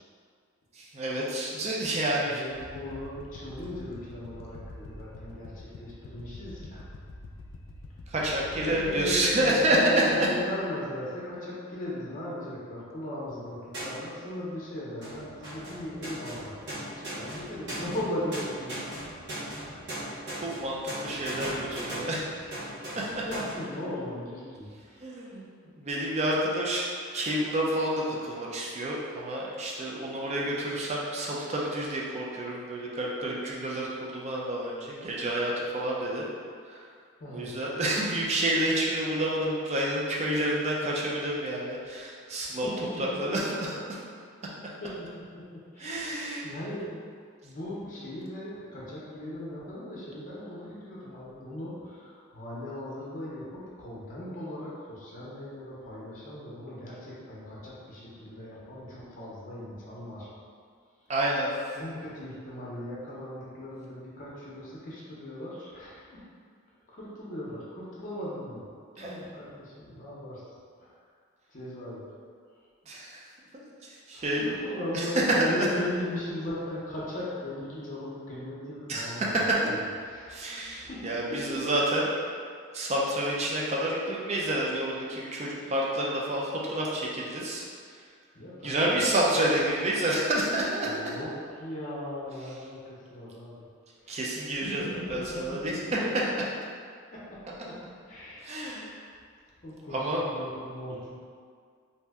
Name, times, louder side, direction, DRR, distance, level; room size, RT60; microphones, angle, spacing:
voice 1, 0.7-2.4 8.1-10.3 20.4-22.5 23.0-23.2 25.0-25.5 25.8-26.8 27.1-36.3 36.7-36.9 37.3-42.7 43.0-44.0 45.8-46.4 61.1-61.5 69.0-69.1 72.9-73.2 73.8-74.4 74.9-75.1 75.4-75.7 78.9-79.2 80.3-82.0 82.7-87.6 88.6-91.1 94.1-96.1 98.4-99.1 99.9-100.3, right 1 dB, 35° right, -3 dB, 0.4 m, -29 dB
voice 2, 2.2-6.8 8.6-18.8 23.1-25.4 28.5-28.6 37.2-37.6 42.6-42.7 44.8-45.1 45.3-45.4 45.7-47.0 47.4-60.3 61.7-66.2 66.9-68.7 69.0-70.4 70.8-70.9 71.5-72.1 74.1-79.4 79.6-79.7 80.0-81.6 82.0-82.2 85.3-85.6 88.3-89.0 90.8-91.3 91.6-93.6 94.0-94.2 94.6-95.6 97.1-97.4 97.7-97.8 98.1-98.6 99.6-101.1, left 1 dB, 40° left, -7 dB, 0.6 m, -38 dB
Beat Night, 2.5-10.7, left 2 dB, 75° left, 0.3 m, -45 dB
sound 1, 13.7-14.3 15.0-23.5, right 1 dB, 60° right, 0.9 m, -38 dB
2.7 x 2.1 x 3.4 m, 2.1 s
head